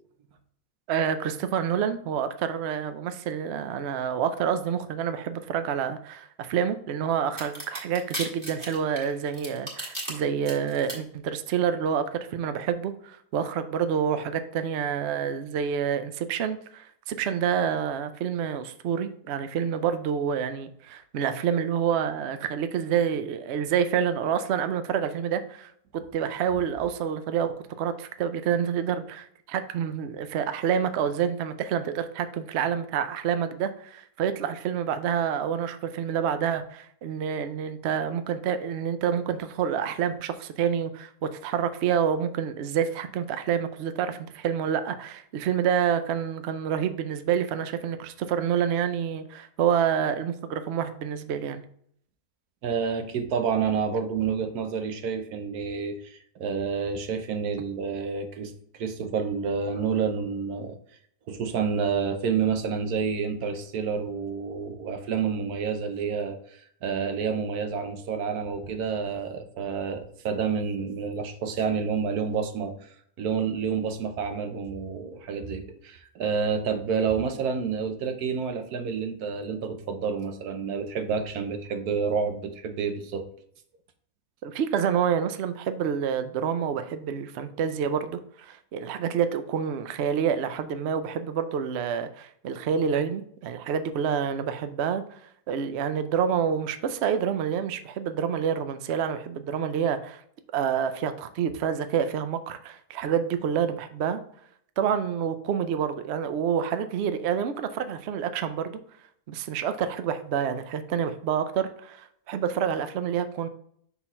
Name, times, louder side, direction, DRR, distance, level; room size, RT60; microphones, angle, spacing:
voice 1, 0.9-25.7 26.1-51.6 84.4-95.2 95.5-100.2 100.5-104.2 104.8-108.8 109.3-113.5, right 8 dB, 65° right, 10 dB, 0.7 m, -28 dB
sound 1, 7.4-10.1 10.5-10.9, right 1 dB, 20° right, 1.8 m, -34 dB
voice 2, 52.6-60.8 61.3-72.9 73.2-83.3, right 6 dB, 85° right, 8 dB, 1.3 m, -29 dB
6.0 x 4.0 x 4.2 m, 0.66 s
omnidirectional pair, 1.6 m